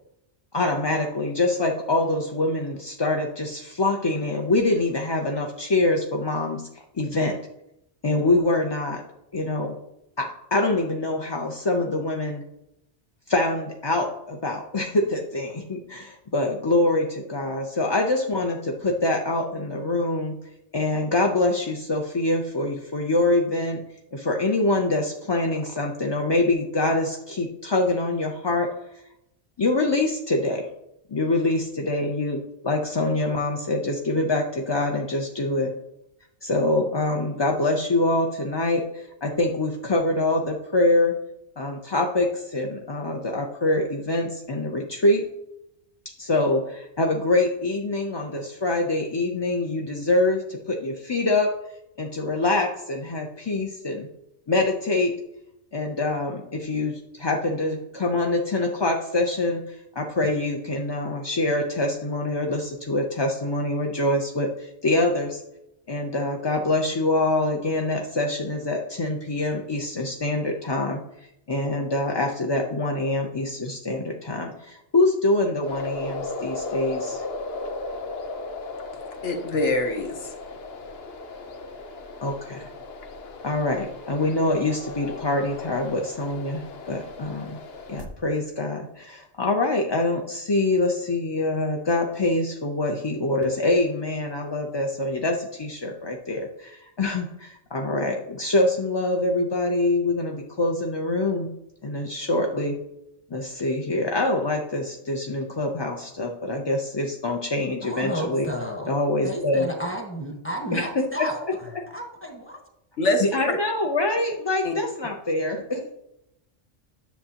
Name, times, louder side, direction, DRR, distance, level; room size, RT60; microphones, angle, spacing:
voice 1, 0.5-6.7 6.9-7.4 8.0-9.0 9.3-9.8 10.2-12.4 13.3-20.4 20.7-23.8 24.1-28.8 29.6-30.7 31.1-35.7 36.4-41.2 41.6-45.3 46.2-51.6 52.0-54.1 54.5-55.2 55.7-65.4 65.9-71.0 71.5-77.2 82.2-82.7 83.4-87.6 87.9-101.5 101.8-102.8 103.3-108.5 108.9-109.7 110.7-111.3 113.2-115.9, left 2 dB, 35° left, 1 dB, 0.4 m, -25 dB
sound 1, 75.6-88.0, left 3 dB, 60° left, 1.1 m, -36 dB
voice 2, 79.2-80.3 113.0-113.5 114.6-114.7, left 2 dB, 75° left, 5 dB, 1.4 m, -24 dB
voice 3, 107.8-108.9 109.2-111.4 111.9-112.6, equal, 10° left, 1 dB, 1.2 m, -32 dB
10.0 x 6.9 x 2.9 m, 0.83 s
omnidirectional pair, 1.2 m